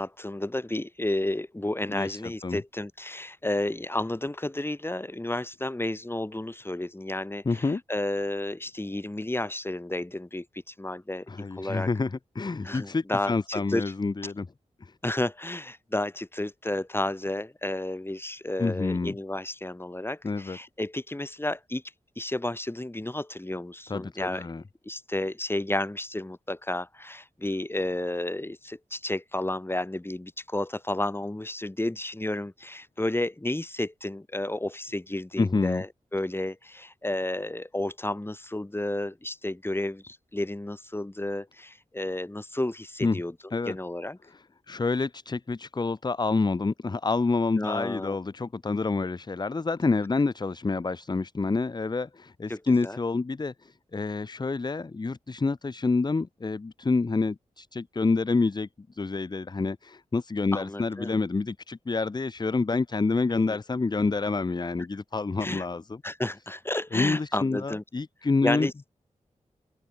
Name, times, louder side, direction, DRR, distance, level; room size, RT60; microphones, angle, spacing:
voice 1, 0.0-11.3 11.5-11.9 12.6-13.9 14.2-14.3 15.0-21.8 22.2-24.4 24.8-43.3 43.6-44.2 47.6-48.2 52.5-53.0 60.5-61.2 63.3-63.6 65.4-65.6 66.0-67.8 68.4-68.7, left 1 dB, 15° left, 4.8 m, -32 dB
voice 2, 1.9-2.6 7.5-7.8 11.3-14.5 14.8-14.9 18.6-19.1 20.2-20.6 23.9-24.6 35.4-35.8 43.0-43.2 43.5-43.8 44.3-66.0 66.9-68.7, left 3 dB, 35° left, 0.8 m, -28 dB
open air
wide cardioid pair, 70°, 13 cm